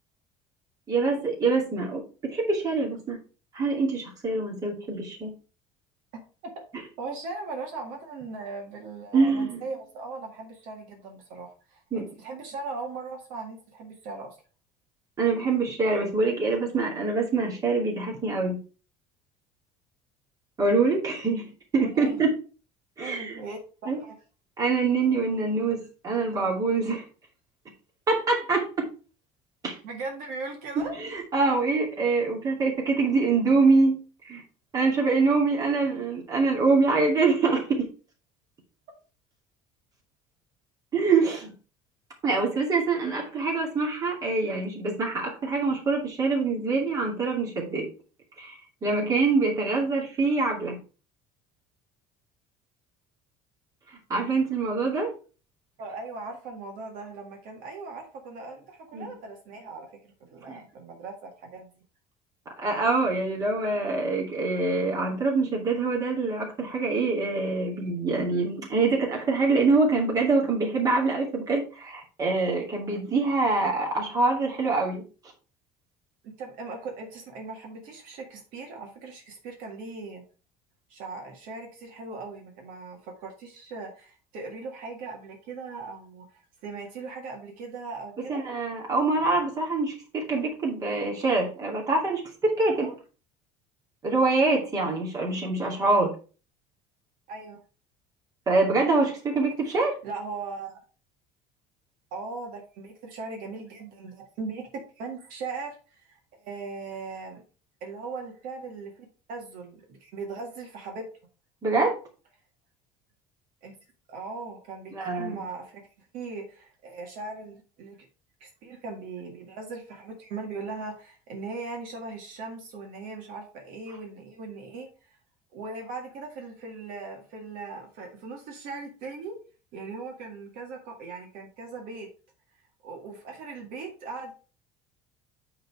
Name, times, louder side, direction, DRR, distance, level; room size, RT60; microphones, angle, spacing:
voice 1, 0.9-3.2 3.5-5.3 9.1-9.6 11.9-12.0 15.2-18.6 20.6-21.5 21.7-22.3 23.0-23.4 23.9-24.0 24.6-27.0 28.1-28.7 29.6-29.8 30.8-30.9 31.1-34.0 34.2-34.4 34.7-37.9 40.9-41.5 42.2-47.9 48.4-50.8 54.1-55.1 58.9-59.1 60.5-60.6 62.6-75.0 88.3-92.9 94.0-96.1 98.5-99.9 111.6-111.9 114.9-115.3, right 3 dB, 25° right, -2 dB, 2.6 m, -25 dB
voice 2, 6.1-6.5 7.0-14.4 21.8-22.2 23.0-23.6 24.0-24.2 29.8-31.0 55.8-61.7 76.2-80.2 80.9-88.5 92.8-93.0 97.3-97.6 99.7-100.8 102.1-107.4 107.8-111.0 113.6-113.8 114.1-118.0 118.4-125.2 125.5-129.4 129.7-132.1 132.8-134.3, right 3 dB, 60° right, 2 dB, 1.8 m, -39 dB
9.1 x 4.0 x 4.7 m, 0.35 s
cardioid pair, 175°, 16 cm